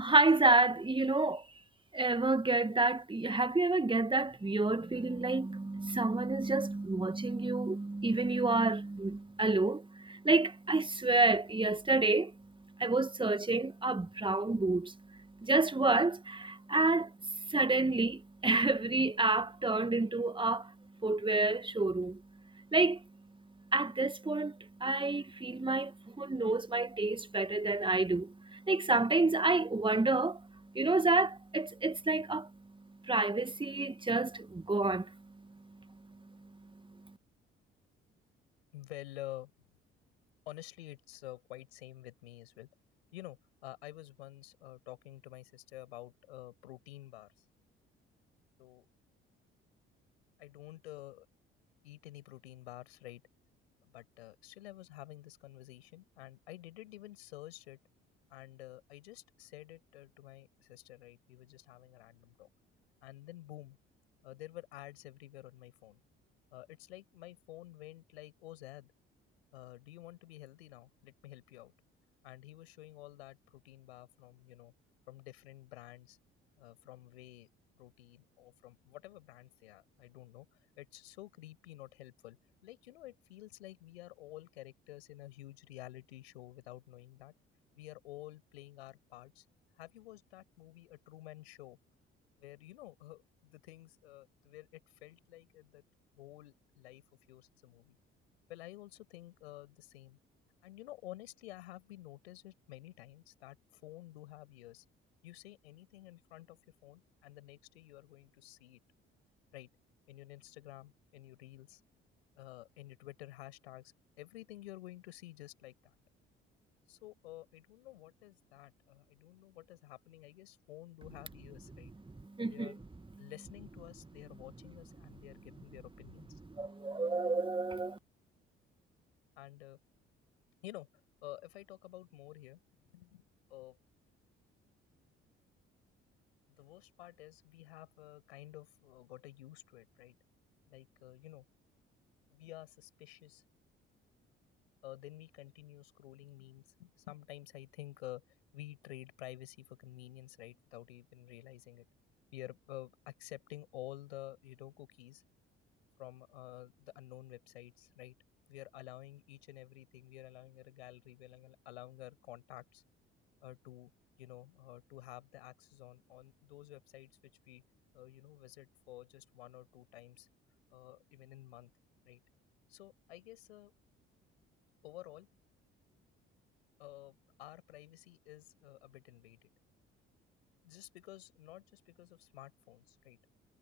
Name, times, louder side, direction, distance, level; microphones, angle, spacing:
voice 1, 0.0-1.4 1.9-12.4 12.8-20.7 21.0-22.2 22.7-23.0 23.7-30.5 30.7-32.5 33.0-35.2 122.2-122.7 126.6-128.0, right 3 dB, 15° right, 1.8 m, -29 dB
voice 2, 38.7-39.5 40.5-42.7 43.1-47.4 48.6-48.9 50.4-51.3 51.8-53.2 53.8-57.8 58.3-62.5 63.0-63.8 64.2-66.0 66.5-68.9 69.5-71.7 72.2-74.7 75.1-76.2 76.6-77.5 77.8-80.5 80.8-82.4 82.6-87.3 87.8-89.4 89.8-91.8 92.4-95.8 96.2-97.0 97.3-98.0 98.5-100.2 100.6-104.8 105.2-106.6 106.8-108.8 109.5-109.7 110.1-111.8 112.4-116.0 116.9-121.9 122.5-122.8 123.2-126.4 129.4-129.8 130.6-130.9 131.2-132.6 132.9-133.2 133.5-133.8 136.6-140.1 140.7-141.4 142.3-143.4 144.8-148.2 148.5-151.9 152.3-155.2 156.0-158.1 158.5-162.8 163.4-163.9 164.2-167.1 167.5-167.6 167.9-170.3 170.7-171.7 172.0-172.2 172.7-173.7 174.8-175.3 176.8-179.5 180.6-183.2, left 16 dB, 80° left, 7.8 m, -51 dB
hypercardioid pair, 50°, 31 cm